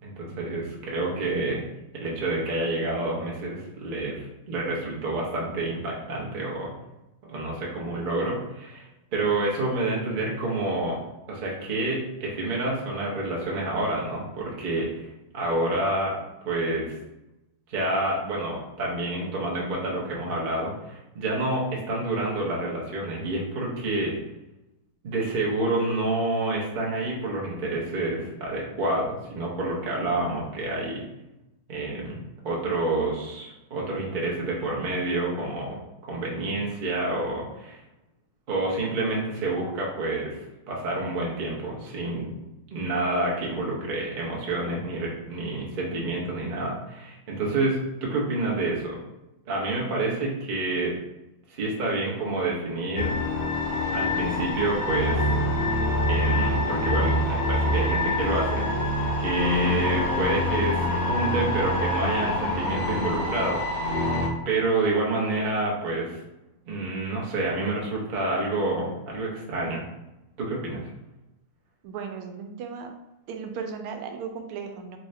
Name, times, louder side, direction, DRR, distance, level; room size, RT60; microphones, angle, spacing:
voice 1, 0.0-1.6 1.9-6.7 7.3-11.0 11.3-16.2 16.4-16.9 17.7-24.2 25.0-31.0 31.7-32.2 32.4-35.8 36.0-37.8 38.5-42.3 42.7-49.0 49.5-51.0 51.5-53.1 53.9-55.3 56.1-58.8 59.2-63.6 64.4-66.2 66.7-69.8 70.4-70.9, right 2 dB, 65° right, -4 dB, 0.5 m, -28 dB
sound 1, 53.0-64.3, left 1 dB, 70° left, 1.4 m, -25 dB
voice 2, 71.8-72.9 73.3-75.0, right 6 dB, 90° right, 5 dB, 1.5 m, -36 dB
3.5 x 2.7 x 3.2 m, 0.95 s
omnidirectional pair, 2.3 m